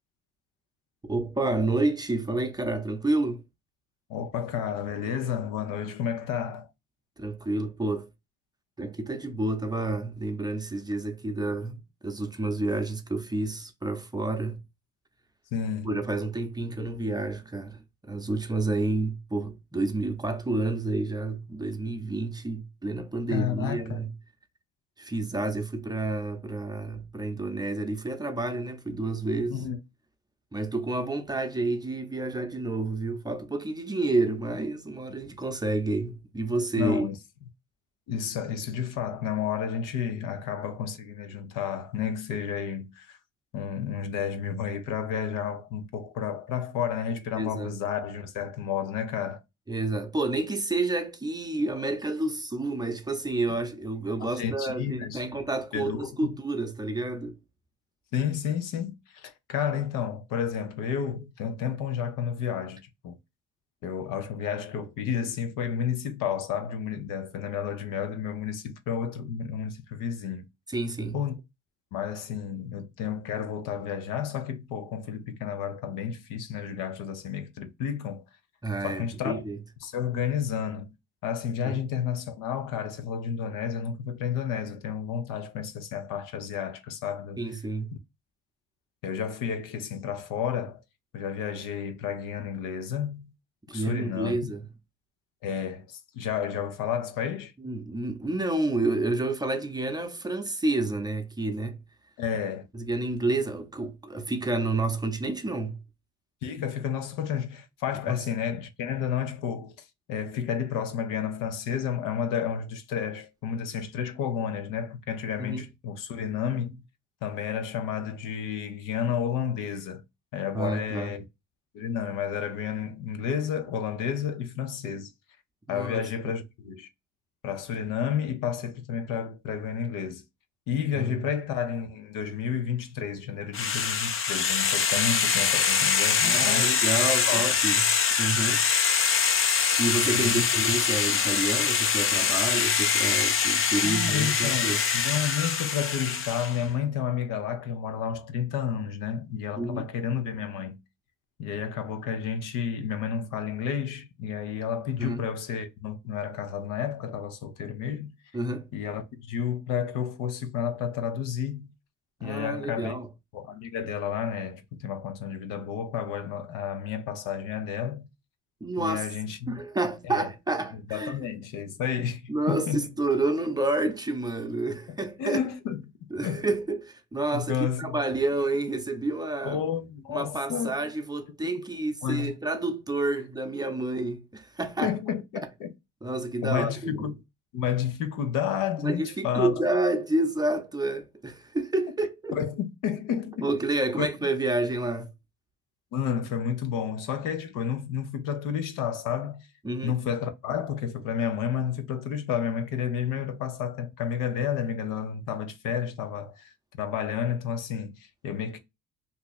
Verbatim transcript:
Opa, noite. Fala aí, cara. Tranquilo? Opa, cara, beleza? Boa noite, como é que tá? Tranquilo, pô. Daqui tá de boa. Tava lembrando esses dias aqui da- das últimas viagens que eu fiz pra fora. Pô, já Sim. faz um tempinho que eu não viajo, cara. As últimas aí, pô, dois mil, quatro anos aí já, dois mil e vinte, plena pandemia. Caraca. Fiz Ásia, fui pra, pra, pra Indonésia ali. Fui a trabalho, né? Fui duas vezes. Uhum. Mas tô com a vontade aí de viajar de novo, viu? Falta um pouquinho de dinheiro, mas uma hora a gente consegue aí. E você Não, aí? isso, isso isso de fato, né? Uma hora a gente acaba conseguindo juntar, nem que seja aí um- uns dez mil aí para viajar um pouco para fora, né? Respirar novos Exato. ares de um certo modo, né, cara? Exato. Pô, nem que seja aqui América do Sul, mas tipo assim, eu acho, eu, eu gosto da- de Argentina, estar em contato com outras Peru. culturas, tá ligado? Sim, sim, sim. Cara, então, por exemplo, eu tenho um tempão já que eu não viajo, tipo. Eu, a última viagem que eu fiz, assim, foi municipal, sabe? De um muni- da- foi na minha lua de mel do meu município para outro um município vizinho. Sim, sim. Pô, mas, assim, eu tenho, quero voltar a viajar, só que, pô, com o filho pequeno agora tá bem difícil, né? Os gastos, assim, meio que triplicam. Ah, Só que é, a gente não tem tá jeito. se organizando. Assim, viagem Sim. internacional, cara, você falou de Indonésia, eu nunca fui para Indonésia. Eu tenho vontade de conhecer, assim, a parte asiática, sabe? Sim, sim. Eu já fui aqui, assim, para fora. Eu já viajei para Guiana Inglesa, Guiana Suriname. Inglesa? É, já, já ouviu falar desse país? Hum, hum, Não, eu, eu já ouvi falar de Guiana Francesa, né? Aqui, né? É, Mas Guiana Inglesa co- fica no nosso continente, não? fica, fica no nosso continente. Faz, assim, Nossa. né? de- Querendo ou não, tipo, é, fica ali próximo à Guiana Francesa, é uma da, é um dos três, vamos dizer assim, as três colônias, né? Porque Uhum. antigamente o Suriname também era chamado de Guiana Holandesa. Aí agora Ah, tá. é Suriname, mas era Guiana Inglesa, Holandesa e Francesa. Aí eu viajei Nossa. para as duas, para Suriname e passei por- também para a Guiana Inglesa. E viajei para a Uhum. Itália em em dois mil e vinte e três, janeiro de dois mil e vinte e três. Eu não sou tanto tempo assim com viagem, Ah, mas legal, top. Uhum. E você tem descendência italiana? Você foi a trabalho? Você foi a turismo? cara, Como que então, foi? não, nem fui para turistar. Minha mãe tem uma amiga lá que mora lá há uns trinta anos, né? E ela tava Uhum. querendo ver minha mãe. E aí acabou que a gente, minha mãe não fala inglês, e aí ela pediu para Uhum. eu ser, não, não era casado na época, estava solteiro mesmo, Uhum. e ela pediu para que eu fosse com ela para traduzir. E aí Ah, acabei, legal. pô, a amiga dela lá, né, tipo, tem uma condição de vida boa, pagou a a minha passagem e a dela, e a Nossa. gente, é, exatamente, é isso aí. Nossa, estourou no norte, mano. Nossa, Então, que assim, trabalhão, hein? Recebi uma, pô, uma nossa, passagem, vou ter que uma, ser di- tradutor da minha mãe. Nossa, que da uma, hora, mano. dificu, uma dificuldade, Uma nem te falo. dificuldade, exato, é. Pô, que legal. E como é que foi a viagem lá? Mano, foi muito bom. Só que aí, tipo, eu não, não fui para turistar, sabe? Não Uhum. fui a trabalho, porque foi para minha mãe, mas não fui para turistar. Minha mãe queria mesmo era passar tempo com a amiga dela, a amiga dela não estava de férias, estava trabalhando. Então, assim, eu meio que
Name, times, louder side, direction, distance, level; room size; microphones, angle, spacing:
voice 1, 1.0-3.4 7.2-8.1 8.8-14.6 15.8-24.1 25.0-29.6 30.5-37.1 47.3-47.7 49.7-57.4 70.7-71.2 78.6-79.6 81.6-81.8 87.4-87.9 93.7-94.7 97.6-101.8 102.7-105.8 108.1-108.2 115.4-115.7 120.5-121.2 125.7-126.3 131.0-131.2 136.2-137.9 138.2-138.7 139.8-144.8 149.6-149.9 155.0-155.2 158.3-158.7 162.2-163.1 168.6-169.1 169.5-171.2 172.3-175.4 176.1-177.5 177.8-179.6 180.1-184.9 186.0-187.1 188.8-192.4 193.4-195.1 199.6-199.9, right 2 dB, 10° right, 0.6 m, -29 dB
voice 2, 4.1-6.7 15.5-15.9 23.3-24.0 29.5-29.8 36.8-37.1 38.1-43.2 43.5-49.4 54.2-55.2 55.7-56.4 58.1-63.2 63.8-70.5 71.1-71.4 71.9-78.2 78.8-79.4 79.8-80.9 81.2-87.4 89.0-90.8 91.1-93.3 93.7-94.5 95.4-97.5 102.2-102.7 106.4-109.8 110.1-116.8 117.2-120.0 120.3-121.2 121.7-125.1 125.7-126.9 127.4-130.2 130.7-136.7 137.3-137.5 140.1-140.4 143.8-150.8 151.4-158.2 158.7-161.7 162.2-163.0 163.3-168.0 168.8-169.6 170.0-170.3 170.7-172.9 174.9-175.8 176.2-176.4 177.3-178.0 179.4-180.8 182.0-182.4 184.8-185.7 186.4-187.2 187.5-189.6 192.3-193.5 194.0-194.1 195.9-199.5 199.8-206.5 206.8-208.6, left 8 dB, 75° left, 0.7 m, -31 dB
sound 1, 133.5-146.6, left 6 dB, 40° left, 0.6 m, -24 dB
2.7 x 2.3 x 4.0 m
supercardioid pair, 85°, 32 cm